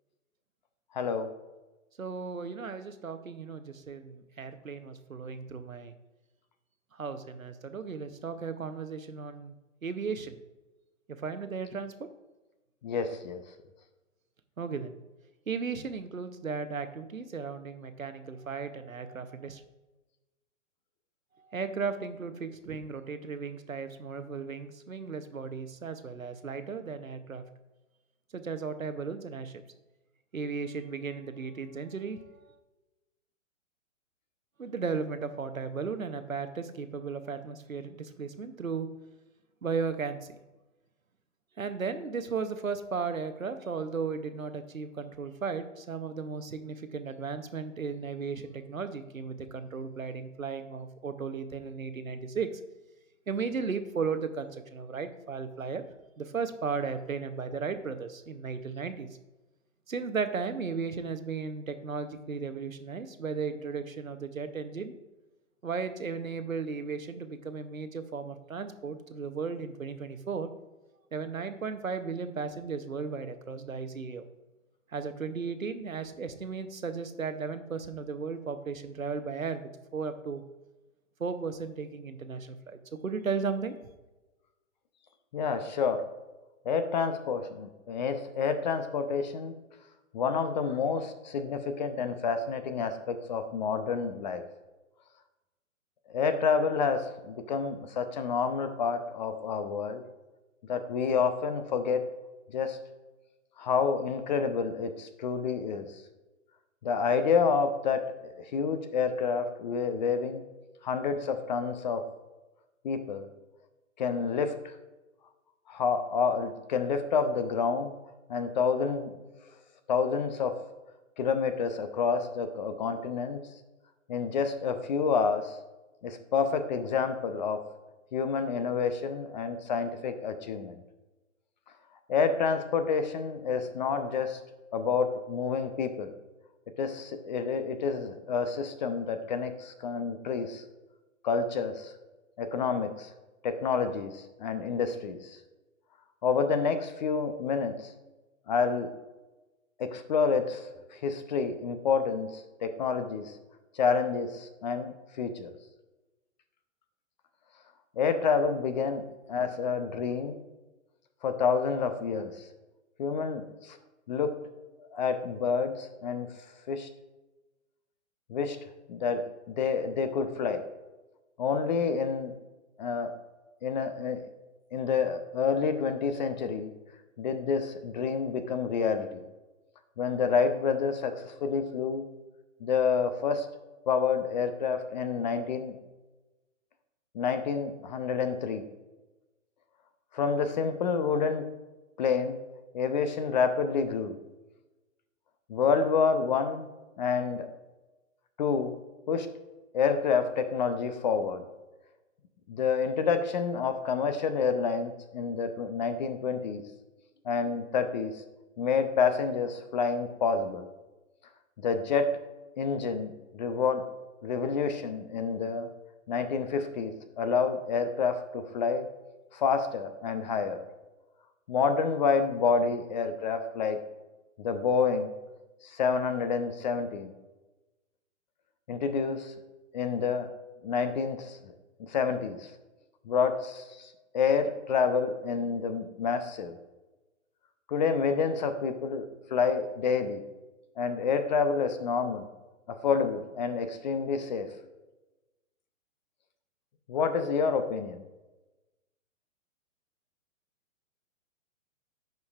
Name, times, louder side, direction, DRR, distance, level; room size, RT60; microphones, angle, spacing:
voice 1, 0.9-1.3 12.8-13.4 85.3-86.0 86.7-89.5 90.1-94.4 96.1-100.0 100.7-102.0 102.5-102.8 103.6-105.9 106.8-110.4 110.8-112.0 112.8-113.3 114.0-114.5 115.7-117.9 118.3-119.1 119.9-120.5 121.2-123.4 124.1-125.5 126.0-127.6 128.1-130.8 132.1-134.4 134.7-136.1 136.8-140.6 141.2-141.9 142.4-143.1 143.4-145.2 146.2-147.7 148.5-148.9 149.8-150.7 151.0-152.3 152.6-153.3 153.8-155.5 158.0-159.0 159.3-160.4 161.2-162.3 163.0-163.8 164.1-164.3 164.8-166.3 166.7-166.9 168.3-168.6 168.9-170.6 171.4-172.3 172.8-173.1 173.6-174.2 174.7-176.7 177.2-179.1 180.0-182.0 182.6-183.5 183.9-185.7 187.1-188.6 190.1-191.4 192.0-192.4 192.7-194.2 195.5-196.7 197.0-197.5 198.4-198.7 199.1-199.3 199.7-201.4 202.5-206.6 207.2-208.1 208.6-210.7 211.6-212.1 212.6-213.8 214.2-215.7 216.1-218.9 219.3-220.6 221.5-223.8 224.4-225.1 225.7-227.1 228.7-229.3 229.7-230.3 230.6-231.5 231.8-232.5 233.1-236.5 237.7-239.0 239.3-240.2 240.8-242.3 242.7-244.5 246.9-248.0, left 5 dB, 35° left, 10 dB, 0.6 m, -28 dB
voice 2, 2.0-5.9 6.9-9.5 9.8-10.4 11.2-12.1 14.6-15.0 15.5-19.6 21.5-27.4 28.3-29.6 30.3-32.5 34.6-38.9 39.6-40.2 41.6-52.5 53.3-55.8 56.2-59.1 59.9-64.9 65.6-70.5 71.1-74.2 74.9-80.4 81.2-83.7, right 5 dB, 90° right, 10 dB, 0.9 m, -35 dB
13.5 x 5.2 x 2.4 m, 1.1 s
figure-of-eight pair, 125°, 40 cm